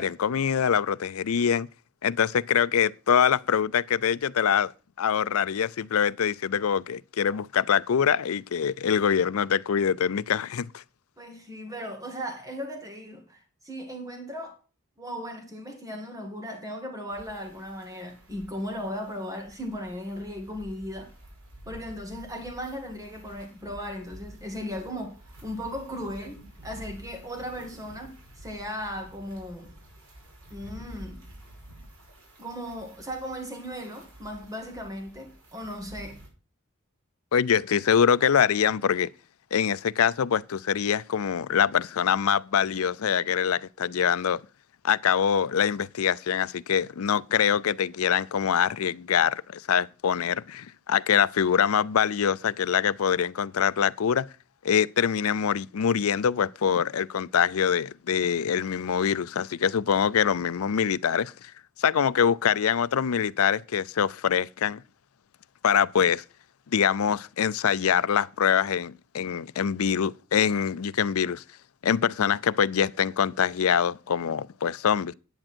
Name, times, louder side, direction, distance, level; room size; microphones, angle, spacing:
voice 1, 0.0-1.7 2.0-4.7 5.0-10.8 37.3-39.1 39.5-44.4 44.8-54.3 54.6-61.3 61.8-64.8 65.6-66.2 66.7-71.4 71.8-75.1, left 7 dB, 80° left, 0.5 m, -24 dB
voice 2, 11.2-14.6 15.0-21.1 21.7-29.7 30.5-31.2 32.4-36.2, equal, 15° right, 2.2 m, -37 dB
sound 1, 17.1-36.3, right 1 dB, 90° right, 5.3 m, -49 dB
10.0 x 8.7 x 4.4 m
head